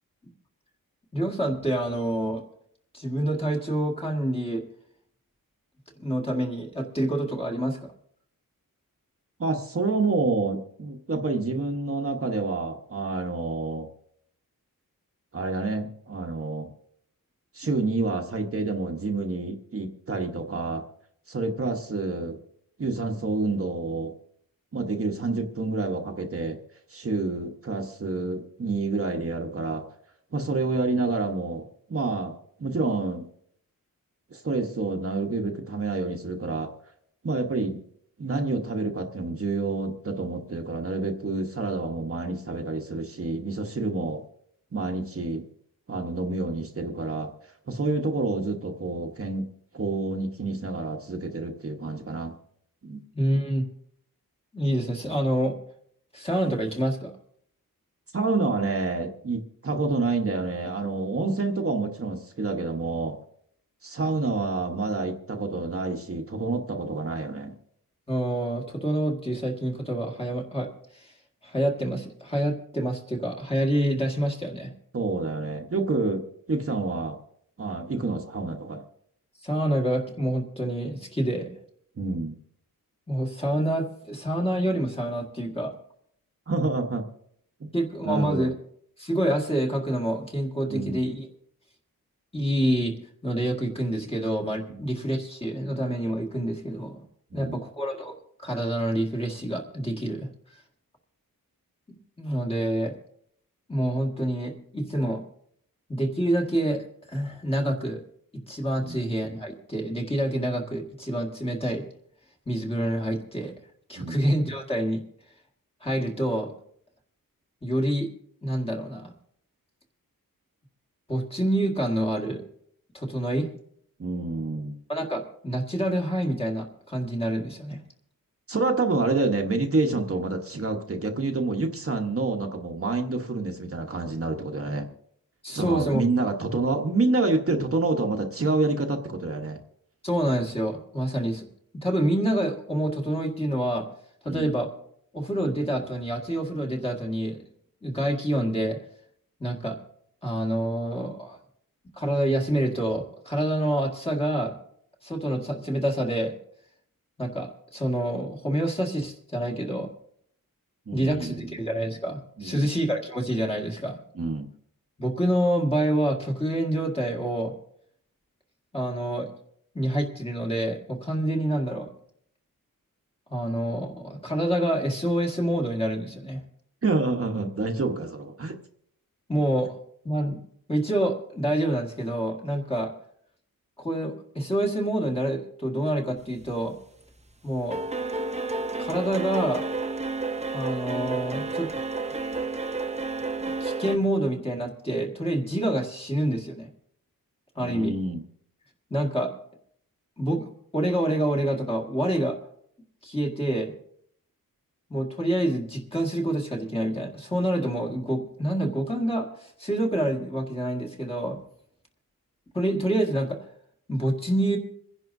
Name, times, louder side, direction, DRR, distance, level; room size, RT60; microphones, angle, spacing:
voice 1, 1.1-2.4 2.9-4.6 6.0-7.9 53.1-53.6 54.5-55.5 56.1-57.1 68.1-70.7 70.9-71.1 71.4-74.7 79.4-81.6 83.1-85.7 87.7-88.5 89.0-91.3 92.3-92.9 93.2-97.0 97.3-100.3 101.9-103.0 103.7-105.2 105.9-106.8 107.1-108.0 108.5-111.8 112.5-113.5 113.9-115.0 115.8-116.5 117.6-118.1 118.4-119.1 121.1-122.4 122.9-123.5 124.9-127.8 135.4-136.0 140.0-141.5 141.7-143.8 144.2-144.7 145.1-147.4 147.8-148.8 149.4-149.8 150.2-151.4 152.0-154.6 155.0-156.3 157.2-159.9 160.9-164.0 165.0-167.5 168.7-169.3 169.7-171.9 173.3-176.4 179.3-179.8 180.0-180.4 180.7-182.9 183.8-186.8 187.4-187.8 188.8-189.7 190.5-191.8 193.6-196.7 197.6-198.0 198.9-199.3 200.2-200.5 200.7-202.4 203.0-203.7 204.9-211.4 212.5-213.4 213.9-214.6, right 1 dB, 15° left, 0 dB, 1.8 m, -27 dB
voice 2, 9.4-13.9 15.3-16.7 17.5-20.9 21.3-22.4 22.8-24.1 24.7-26.6 26.9-29.9 30.3-33.2 34.3-36.7 37.2-37.8 38.2-44.2 44.7-45.4 45.9-47.3 47.7-49.4 49.7-52.4 52.8-53.0 58.1-63.2 63.8-67.5 74.9-77.2 77.6-78.8 82.0-82.4 86.5-87.1 88.0-88.5 90.7-91.0 94.7-94.8 97.3-97.6 108.8-109.0 114.0-114.2 124.0-124.7 128.5-134.9 135.5-139.6 144.3-144.6 160.9-161.5 162.4-162.7 164.1-164.5 176.8-178.6 197.6-198.2, right 3 dB, 40° right, 2 dB, 1.1 m, -28 dB
sound 1, 186.4-186.8 187.1-194.0, right 3 dB, 20° right, 0.6 m, -31 dB
27.5 x 10.5 x 2.7 m, 0.67 s
wide cardioid pair, 165°, 36 cm